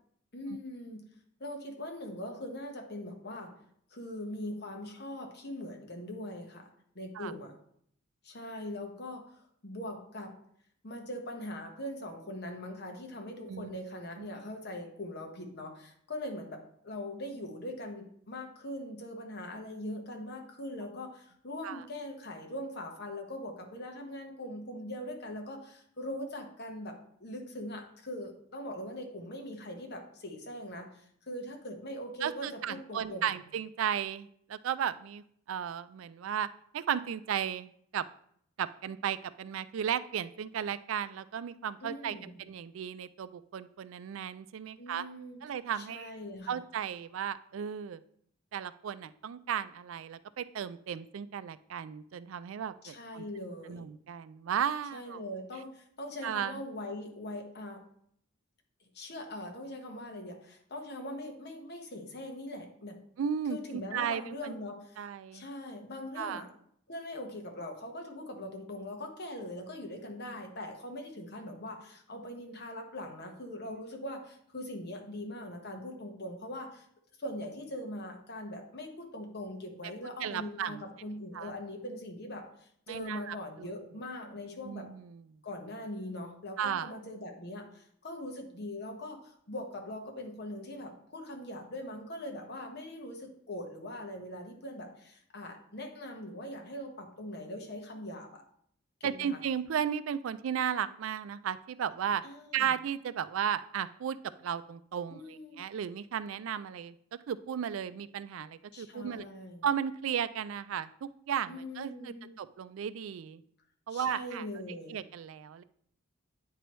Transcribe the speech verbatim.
อืมเราคิดว่าหนึ่งก็คือน่าจะเป็นแบบว่าคือมีความชอบที่เหมือนกันด้วยค่ะในกลุ่มค่ะอะใช่แล้วก็บวกกับมาเจอปัญหาเพื่อนสองคนนั้นมั้งคะที่ทำให้ทุกคนในอืมคณะเนี่ยเข้าใจกลุ่มเราผิดเนาะก็เลยเหมือนแบบเราได้อยู่ด้วยกันมากขึ้นเจอปัญหาอะไรเยอะกันมากขึ้นแล้วก็ร่วมแก้ค่ะไขร่วมฝ่าฟันแล้วก็บวกกับเวลาทำงานกลุ่มกลุ่มเดียวด้วยกันแล้วก็รู้จักกันแบบลึกซึ้งอะคือต้องบอกเลยว่าในกลุ่มไม่มีใครที่แบบเสแสร้งนะคือถ้าเกิดไม่โอเคก็คือก็จะพูต่างคนดตรงต่างจริงใจแล้วก็แบบมีเอ่อเหมือนว่าให้ความจริงใจกับกับกันไปกับกันมาคือแลกเปลี่ยนซึ่งกันและกันแล้วก็มีความๆอืเข้าใจมกันเป็นอย่างดีในตัวบุคคลคนนั้นๆใช่ไหมอืคะมก็เลยทำให้ใช่เข้าค่ะใจว่าเออแต่ละคนน่ะต้องการอะไรแล้วก็ไปเติมเต็มซึ่งกันและกันจนทำให้แบบเกิดใช่ความสเลนิทสย นมกันว้าวใช่เลยต้องต้องใช้คำว่าค่ะไว้ไว้อ่าเชื่อเอ่อต้องใช้คำว่าอะไรดีอะต้องใช้คำว่าไม่ไม่ไม่เสแสร้งนี่แหละแบบอืมคือถึงแม้จริงใจว่าบางเป็นคนจริเรื่องเนาะงใจใช่บางเรื่อค่ะงอะเพื่อนไม่โอเคกับเราเขาก็จะพูดกับเราตรงๆเราก็แก้เลยแล้วก็อยู่ด้วยกันได้แต่เขาไม่ได้ถึงขั้นแบบว่าเอาไปนินทาลับหลังนะคือเรารู้สึกว่าคือสิ่งเนี้ยดีมากนะการพูดตรงๆเพราะว่าส่วนใหญ่ที่เจอมาการแบบไม่พูดตรงๆเก็บไว้แล้วเอาไปไม่พูดกันลับนินทากับหลังใช่ไหมคะคนอื่นเอออันนี้เป็นสิ่งที่แบบ เจไม่น่าอมารักเลยก่อนเยอะมากในช่วงแบบอืมก่อนหน้านี้เนาะแล้วก็ค่ะพอมาเจอแบบเนี้ยก็รู้สึกดีแล้วก็บวกกับเราก็เป็นคนหนึ่งที่แบบพูดคำหยาบด้วยมั้งก็เลยแบบว่าไม่ได้รู้สึกโกรธหรือว่าอะไรเวลาที่เพื่อนแบบอ่าแนะนำหรือว่าอยากให้เราปรับตรงไหนแล้วใช้คำหยาบอะเก็แต่จตไหมคะริงๆเพื่อนนี่เป็นคนที่น่ารักมากนะคะที่แบบว่าอากล้าที่จะแบบว่าอะพูดกับเราตรงๆอือะไรอย่างมเงี้ยหรือมีคำแนะนำอะไรก็คือพูดมาเลยมีปัญหาอะไรก็คือใชพูดมาเลย่พอมันเคลียร์กันน่ะค่ะทุกอย่างอืมันก็คือจะจบมลงด้วยดีเพราะว่าใช่เลอะเราได้เคยลียร์กันแล้วอะไร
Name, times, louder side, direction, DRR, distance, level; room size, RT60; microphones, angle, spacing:
voice 1, 0.3-1.0 1.4-3.5 3.9-6.7 6.9-7.5 8.2-10.4 10.8-33.3 41.8-42.4 44.8-45.4 45.7-46.6 52.8-53.9 54.9-57.8 58.8-63.0 63.5-65.0 65.3-66.5 66.9-76.9 77.2-84.9 85.4-98.4 99.0-99.4 102.2-102.7 105.1-105.6 108.7-109.6 111.5-112.4 113.9-115.0, left 1 dB, 55° left, 3 dB, 1.3 m, -41 dB
voice 2, 32.2-36.5 36.7-38.0 38.6-45.0 45.4-46.1 46.5-48.0 48.5-53.2 53.7-55.2 56.2-56.6 63.2-64.5 65.0-65.5 66.2-66.4 80.2-80.8 81.3-81.5 82.9-83.7 84.7-85.2 86.6-86.9 99.0-102.2 102.5-106.9 107.3-109.3 109.6-113.4 113.9-114.5 114.9-115.6, right 8 dB, 85° right, 15 dB, 0.4 m, -35 dB
9.0 x 4.6 x 3.1 m, 0.66 s
head